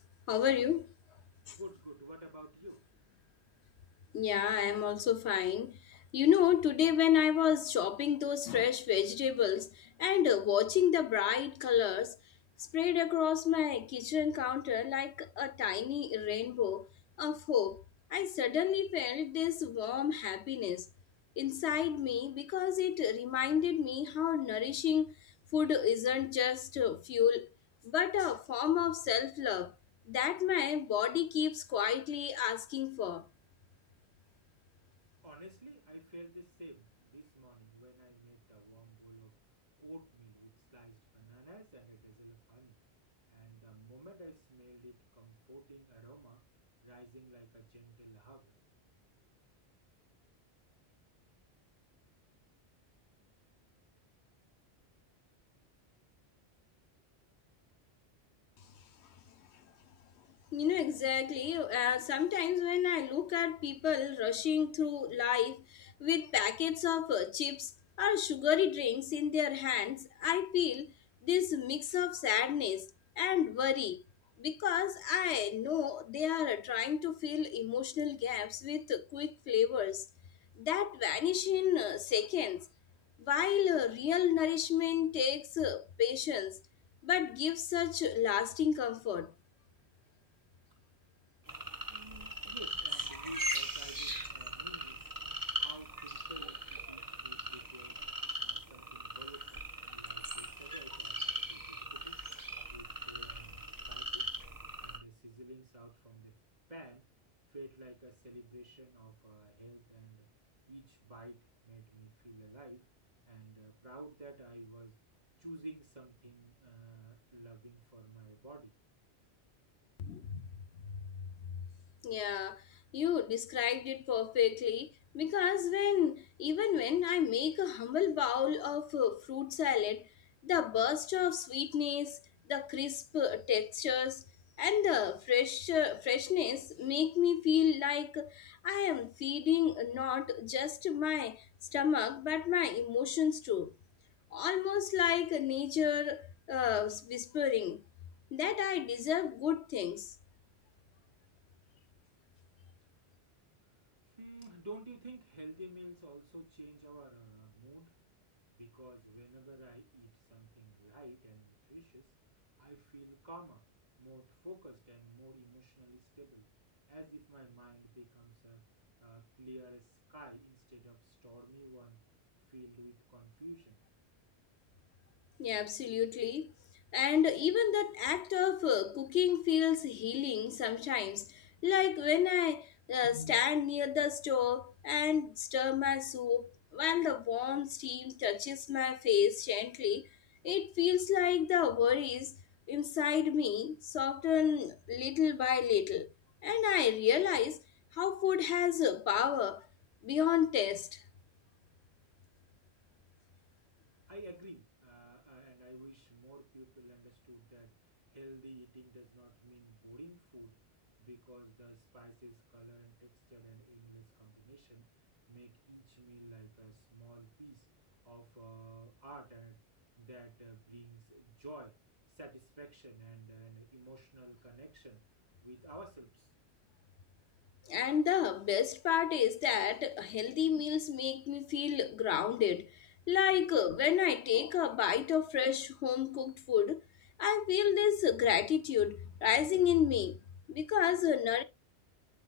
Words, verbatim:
How are you? Good, good. What about you? Yeah, I am also fine. You know, today when I was chopping those fresh vegetables and uh, watching the bright colors spread across my kitchen counter like a tiny rainbow of hope, I suddenly felt this warm happiness inside me because it reminded me how nourishing food isn't just uh, fuel but a form of self love that my body keeps quietly asking for. Honestly, I felt the same this morning when I made the warm bowl of oatmeal with sliced bananas and a drizzle of honey. And the moment I smelled it, comforting aroma rising like a gentle hug. You know, exactly. Uh, sometimes when I look at people rushing through life with packets of uh, chips or sugary drinks in their hands, I feel this mix of sadness and worry because I know they are trying to fill emotional gaps with quick flavors that vanish in uh, seconds, while uh, real nourishment takes uh, patience but gives such lasting comfort. Mm, yes, and what surprises uh, me is how simple it is between uh, something colorful. Like yesterday, I chopped a simple cookies with bread and spices, and the sizzling sound from the pan felt like a celebration of uh, health, and each bite made me feel alive and uh, proud that I was choosing something uh, loving for my body. Yeah, you described it perfectly because when even when I make a humble bowl of uh, fruit salad, the burst of sweetness, the crisp uh, textures, and the fresh uh, freshness make me feel like I am feeding not just my stomach but my emotions too, almost like nature uh, whispering that I deserve good things. Hmm, don't you think healthy meals also change our uh, mood? Because whenever I eat something light and nutritious, I feel calmer, more focused, and more emotionally stable, as if my mind becomes a, a clear sky instead of stormy one filled with confusion. Yeah, absolutely. And even that act of uh, cooking feels healing sometimes. Like when I uh, stand near the stove and stir my soup while the warm steam touches my face gently, it feels like the worries inside me soften little by little. And I realize how food has a power beyond taste. I agree, uh, uh, and I wish more people understood that healthy eating does not mean boring food because the spices, color, and texture and endless combination make each meal like a small piece of uh, art and that uh, brings joy, satisfaction, and an emotional connection with ourselves. And the best part is that healthy meals make me feel grounded. Like uh, when I take a bite of fresh home cooked food, I feel this gratitude rising in me because uh, nourishment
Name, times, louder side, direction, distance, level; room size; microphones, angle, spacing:
voice 1, 0.3-0.9 1.5-1.6 4.1-12.2 12.7-16.8 17.2-17.8 18.1-20.9 21.4-25.1 25.5-27.5 27.8-29.7 30.1-33.2 60.5-67.7 68.0-70.9 71.2-72.9 73.2-74.0 74.4-80.0 80.6-82.7 83.2-86.6 87.0-89.3 120.0-120.4 122.0-122.6 122.9-124.9 125.1-130.1 130.4-132.2 132.5-134.2 134.6-141.4 141.7-143.7 144.3-147.8 148.3-150.1 175.4-176.5 176.9-190.0 190.4-192.4 192.7-196.1 196.4-197.6 197.9-199.7 200.0-201.0 227.7-232.7 233.1-236.8 237.2-240.2 240.5-241.4, left 9 dB, 80° left, 0.9 m, -31 dB
voice 2, 1.5-2.8 35.2-39.4 39.8-42.8 43.3-46.4 46.8-48.5 91.9-95.1 95.6-98.0 98.4-102.3 102.7-103.6 103.9-104.3 104.8-106.4 106.7-107.1 107.5-110.3 110.7-112.9 113.3-115.0 115.4-118.7 154.1-158.0 158.5-162.1 162.6-163.6 164.0-166.5 166.9-168.6 169.0-172.0 172.4-173.8 203.2-203.3 204.1-207.7 208.1-210.6 211.0-214.9 215.3-217.7 218.0-219.6 220.0-221.8 222.1-225.0 225.4-226.3 233.1-233.4 235.0-235.3, right 1 dB, 40° right, 3.6 m, -52 dB
sound 1, 91.5-105.0, right 1 dB, 20° right, 1.4 m, -40 dB
8.1 x 7.9 x 2.3 m
omnidirectional pair, 1.1 m